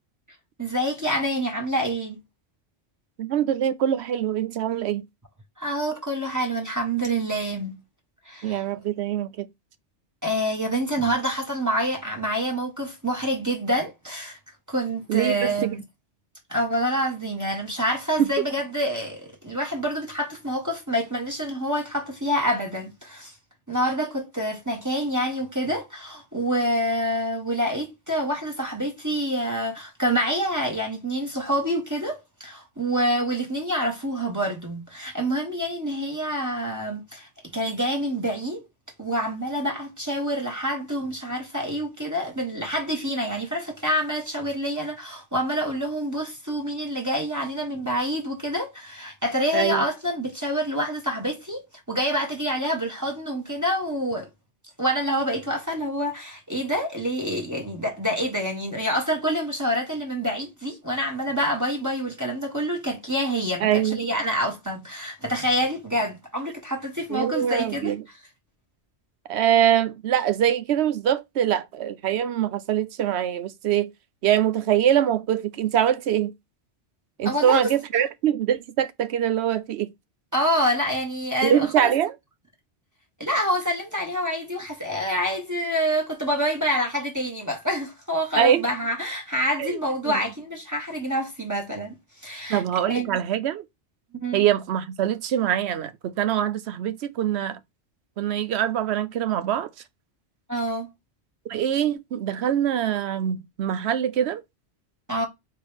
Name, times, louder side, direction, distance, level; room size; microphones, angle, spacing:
voice 1, 0.6-2.2 5.6-7.8 8.3-8.6 10.2-14.4 14.7-15.8 16.5-23.3 23.7-38.6 39.0-51.6 51.9-54.3 54.8-67.9 77.2-78.0 80.3-81.9 83.2-91.9 92.2-93.2 94.2-94.4 100.5-100.9 105.1-105.3, equal, 15° right, 1.3 m, -27 dB
voice 2, 3.2-5.0 8.4-9.5 15.1-15.7 18.2-18.3 49.5-49.8 63.6-64.0 67.1-68.0 69.3-73.9 74.2-76.3 77.2-79.9 81.4-82.1 88.4-88.7 89.6-89.8 92.5-93.6 94.3-97.6 98.2-99.7 101.5-104.4, right 10 dB, 70° right, 0.8 m, -23 dB
4.3 x 3.3 x 3.4 m
omnidirectional pair, 1.2 m